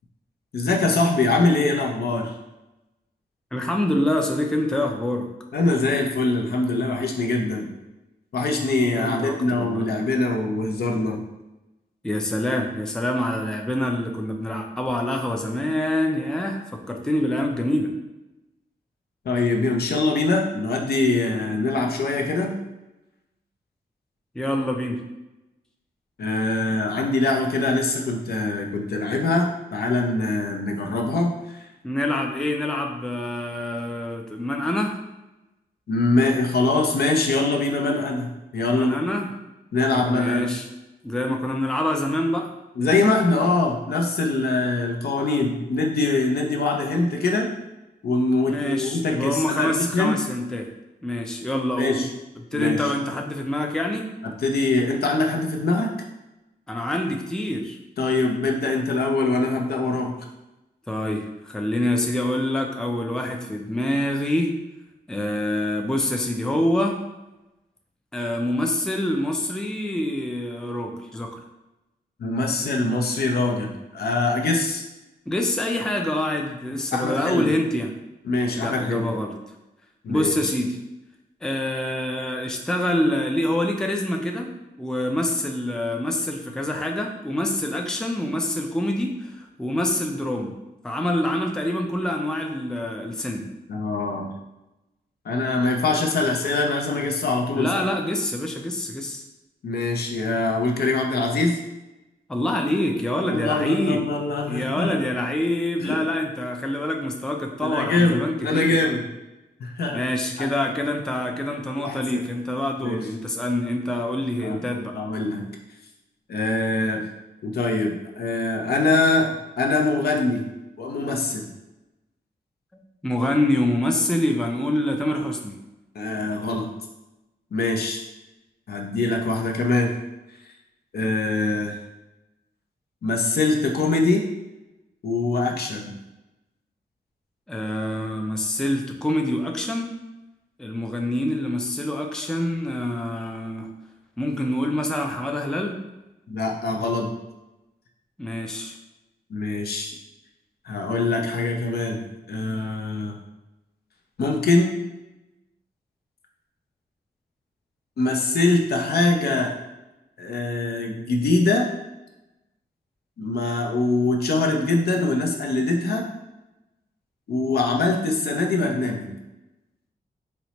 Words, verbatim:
ازيك يا صاحبي؟ عامل ايه؟ ايه الاخبار؟ الحمد لله يا صديقي، انت ايه اخبارك؟ انا زي الفل الحمد لله، وحشني جدا. وحشني وانت اكتر قعدتنا والله. ولعبنا وهزارنا. يا سلام يا سلام على لعبنا اللي كنا بنلعبه على القهوة زمان، ياه فكرتني بالايام الجميلة. طيب ان شاء الله بينا نودي آه، نلعب شويه كده. يلا بينا. آه عندي لعبه كده لسه كنت آه كنت لعبها، تعالى ن- نجربها. نلعب ايه؟ نلعب آه، من انا. ما خلاص ماشي، يلا بينا، من انا يلا من بينا. انا. نلعب من انا. ماشي. زي ما كنا بنلعبها زمان بقى. زي ما احنا اه نفس ال- القوانين، ندي ندي بعض هنت كده، ون- وت- وانت ماشي، هما تجس، انا خمس اديك هنت. خمس سنتات. ماشي يلا ماشي قول، ابتدي انت ماشي. وانت حد في دماغك يعني. ابتدي، انت عندك حد في دماغك؟ انا عندي كتير. طيب ابدأ انت الاول وانا هبدأ وراك. طيب خليني يا سيدي اقول لك اول واحد في دماغي. آه بص يا سيدي، هو آه ممثل مصري، آه، راجل ذكر. ممثل مصري راجل، آه، اجس. جس اي حاجه، اه عادي، لسه احمد ده اول حلمي. هنت يعني. ماشي احمد لا اجابه حلمي. غلط. بص يا ماشي. سيدي، آه اشتغل ليه، هو ليه كاريزما كده، ومثل آه، مثل في كذا حاجه، ومثل اكشن ومثل كوميدي ومثل دراما، فعمل عمل تقريبا كل انواع ال- السينما. اه انا ما ينفعش اسأل اسئلة، انا لازم اجس على طول صح؟ لا لا، جس يا باشا، جس جس. ماشي، آه، اقول كريم عبد العزيز. الله عليك يا ولد يا الله الله الله الله لعيب. يا ولد يا الله. لعيب، لا لا، انت خلي بالك مستواك انا اتطور عن زمان جامد انا كتير. جامد. ماشي كده كده، انت كده انت نقطة ليك، واحد صفر. انت بقى دوري، انت ماشي. اسألني، انت قول لي هنتات آه، بقى. اقول لك. آه طيب، آه انا انا مغني وممثل. مغني وممثل، يبقى نقول تامر حسني. آه غلط. ماشي، هدي لك واحدة كمان. آه مثلت كوميدي وأكشن. آه مثلت كوميدي واكشن. المغنيين اللي مثلوا اكشن، آه ممكن نقول مثلا حمادة هلال. لا غلط. ماشي. ماشي، هقول لك حاجة كمان. آه ممكن مثلت حاجة آه جديدة، ما واتشهرت جدا والناس قلدتها، وعملت السنة دي برنامج.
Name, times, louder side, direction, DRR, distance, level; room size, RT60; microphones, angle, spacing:
voice 1, 0.5-2.3 5.5-7.7 8.3-11.2 19.2-22.6 26.2-31.7 35.9-39.0 39.7-40.5 42.8-47.5 48.0-50.2 51.8-52.1 52.5-52.9 54.4-55.9 58.0-60.2 72.2-74.8 76.9-77.5 78.2-79.1 80.0-80.5 93.7-94.3 95.2-97.7 99.6-101.6 103.3-105.1 105.8-106.0 107.6-109.0 109.6-110.0 110.4-110.6 111.8-112.3 112.8-113.0 114.4-114.6 114.9-115.5 116.3-117.0 117.4-120.4 120.8-121.5 125.9-126.7 127.5-128.0 128.7-129.9 130.9-131.8 133.0-134.3 135.0-135.9 146.3-147.1 149.3-149.9 150.6-153.2 154.2-154.8 158.0-159.5 160.2-161.7 163.2-166.1 167.3-169.2, left 3 dB, 75° left, 1 dB, 0.5 m, -23 dB
voice 2, 3.5-5.3 9.0-9.9 12.0-17.9 24.3-25.0 31.8-35.0 38.7-39.3 39.9-40.7 41.0-42.5 48.5-50.7 51.0-52.0 52.5-54.1 56.7-57.8 60.9-64.5 65.1-67.0 68.1-71.4 75.3-77.9 78.5-79.3 80.1-80.8 81.4-84.5 84.8-90.5 90.8-93.5 97.5-99.2 102.3-104.1 104.5-108.8 109.9-115.0 122.7-125.6 137.5-139.9 140.6-143.7 144.2-145.7 148.2-148.7, left 1 dB, 5° left, 2 dB, 0.3 m, -26 dB
4.2 x 2.0 x 2.9 m, 0.98 s
wide cardioid pair, 125°, 16 cm